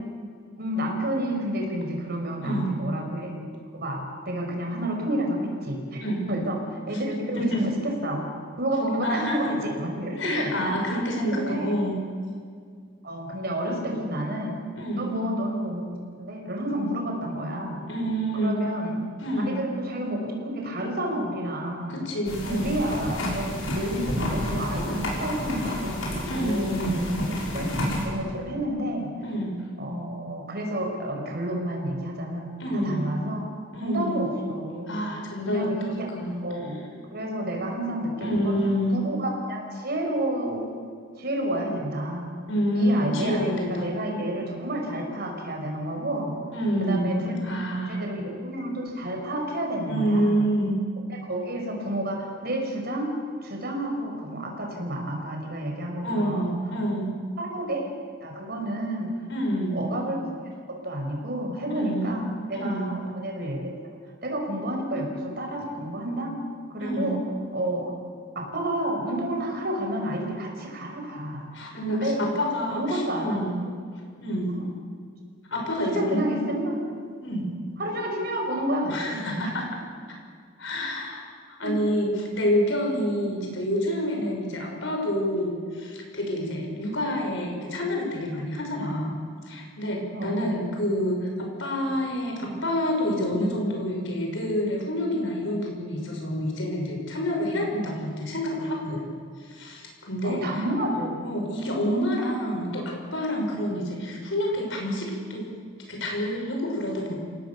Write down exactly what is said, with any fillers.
음 남편이 근데 그 인제 그러면 나한테 어. 뭐라고 해. 어 막 내가 그냥 하나로 통일하자고 했지. 음. 그래서 애들이 "애들 왜 잘 시켰어. 부모가 먹는 거 다 먹어야지." 막 이렇게 생각을 해. 아 그렇게 근데 생각하고. 어 근데 어렸을 때부터 나는 "너 음. 뭐 너는 뭐 먹고 싶은데?"를 항상 물어봤던 거야. 음. 그러면 음. 아이들은 또 자기가 먹고 싶은 게 다르잖아 우리랑. 그치. 음. 그래야 어 요리도 잘해주고 아이들한테 편안한 마음 그리고 음. 그런 것들을 했는데 음. 어 그래서 어 결론만 얘기하자면 다 음. 달라서 음. 부담이 없어. 아 그냥 이게 전자레인지니까. 어 그래서 내가 항상 느끼는 건 음. '부부가 그냥 지혜로 지혜로워야 된다.' 이 음 지혜로워야 아이예요. 그러니까 된다. 내가 얘를 정말 잘 파악해야 되는 거고 그다음에 음. 제가 아. 주제대로 얘 성향을 또 잘 파악해야 되는 거야. 음. 근데 거기에서 부모가 내 주장 주장하고 그 뭐 아까 지금 아 아까 네가 얘기한 어. 것처럼 어. 하려고 해 얘기했다. 그거는 음. 억압을 당해 준 것도 아니고 해 음. 보니까 내가 음. 어 전에도 얘기했지만 "내가 공부하니까 옆에서 따라서 공부한다." 음. 그리고 어 아빠가 운동을 막 하러 가면 아이들이 같이 가라 가. 그러니까 근데 아빠가 아무것도 안 어. 하고 음. 어 아빠가 집에 이제 그냥 있으면 음. 하루 종일 티비만 보는 거야 같이. 아니 내 의견이 진짜 요즘에는 이제 아빠도 되게 이제 육아에 이렇게 참여를 되게 많이 하잖아. 근데 어. 나는 그 아빠의 아빠도 이제 어느 정도 이렇게 애들의 훈육이나 이런 부분에 있어서 이제는 이제 참여를 해야 된다고 이제 생각을 하고. 어 근데 당연하죠. 어 이게 엄마랑 또 아빠랑 그런 이제 훈육의 방식도 이렇게 다르고 그러다 보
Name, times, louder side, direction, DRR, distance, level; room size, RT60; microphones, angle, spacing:
voice 1, 0.6-3.4 3.8-6.0 6.3-6.6 6.9-8.3 8.6-10.8 11.3-11.8 13.0-14.6 14.9-15.9 16.2-17.9 18.4-19.0 19.5-22.1 22.5-29.1 29.8-33.4 33.8-35.1 35.5-36.8 37.1-38.6 38.9-40.7 41.2-42.3 42.7-46.4 46.8-47.3 47.9-50.3 51.1-53.1 53.4-56.6 57.4-57.9 58.2-59.2 59.7-60.2 60.7-63.9 64.2-66.3 66.7-67.2 67.5-67.9 68.4-71.5 71.9-72.3 72.7-73.6 74.5-74.7 75.8-76.9 77.8-79.3 81.6-81.7 84.2-84.3 86.5-86.8 90.1-90.6 97.6-97.7 100.2-101.3, right 1 dB, 50° right, 1 dB, 5.4 m, -30 dB
voice 2, 2.4-2.8 6.0-6.3 7.3-7.7 9.0-9.6 10.2-12.0 14.8-15.1 17.9-18.6 19.2-19.5 21.9-22.8 26.3-27.1 29.2-29.6 32.6-33.1 33.7-34.2 34.9-36.4 38.2-38.9 42.5-43.9 46.5-47.2 47.4-48.0 49.9-50.8 56.0-57.1 59.3-59.8 61.7-62.2 62.5-62.9 66.8-67.1 71.5-73.6 74.2-74.6 75.5-76.3 77.2-77.5 78.9-79.7 80.6-81.2 81.6-89.2 89.5-99.1 99.4-100.6 101.2-105.5 105.9-107.2, equal, 70° left, 1 dB, 6.2 m, -28 dB
rat gnawing its way down through our wooden ceiling, 22.3-28.0, left 1 dB, 85° left, 6.3 m, -30 dB
28.0 x 18.0 x 7.1 m, 2.1 s
head